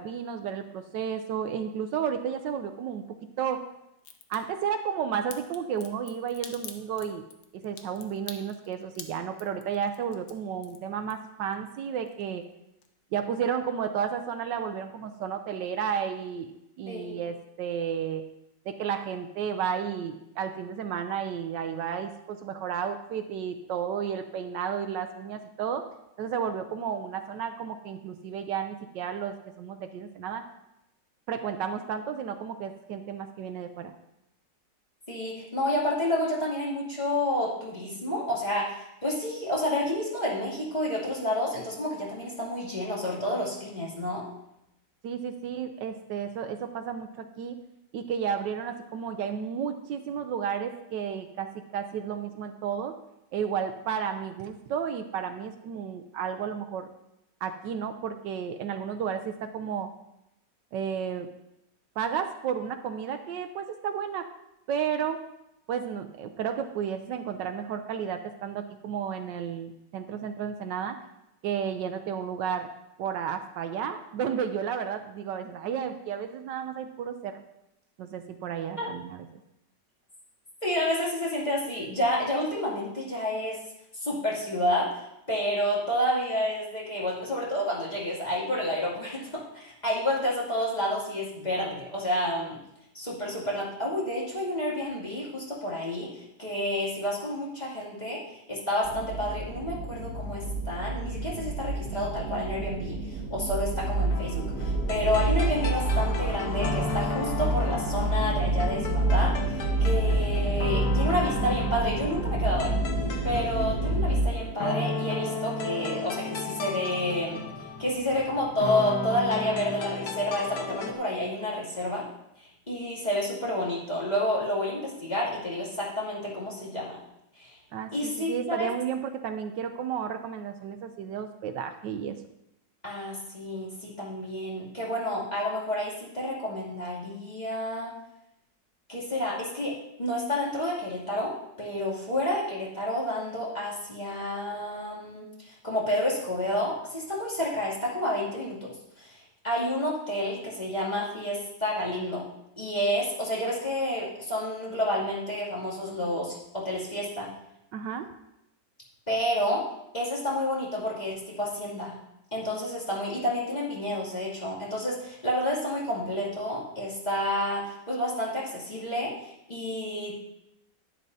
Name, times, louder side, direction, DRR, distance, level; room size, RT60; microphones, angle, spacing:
voice 1, 0.0-3.0 3.4-3.6 4.3-7.2 7.5-12.4 13.1-16.5 16.8-18.2 18.7-25.8 26.2-30.4 31.3-33.9 45.0-47.6 47.9-52.9 53.3-56.9 57.4-59.9 60.7-61.3 62.0-64.3 64.7-65.2 65.7-71.0 71.4-72.7 73.0-77.4 78.0-79.2 127.7-132.1 157.7-158.1, right 8 dB, 75° right, 7 dB, 1.2 m, -32 dB
Crack, 4.0-4.4 5.3-11.5 11.9-12.5 12.8-12.9, left 7 dB, 80° left, 1.5 m, -45 dB
voice 2, 35.1-44.2 78.8-78.9 80.6-83.6 83.9-85.0 85.3-92.6 92.9-98.2 98.5-112.7 113.2-117.4 117.8-122.0 122.4-127.0 127.3-127.6 127.9-128.7 132.8-137.9 138.9-152.3 152.6-157.3 159.1-159.6 159.9-161.9 162.3-170.2, left 1 dB, 20° left, -7 dB, 2.6 m, -30 dB
sound 1, 98.8-114.3, right 2 dB, 55° right, 1.4 m, -28 dB
sound 2, 104.1-120.9, left 3 dB, 60° left, 1.5 m, -34 dB
11.0 x 10.5 x 2.7 m, 0.86 s
omnidirectional pair, 2.0 m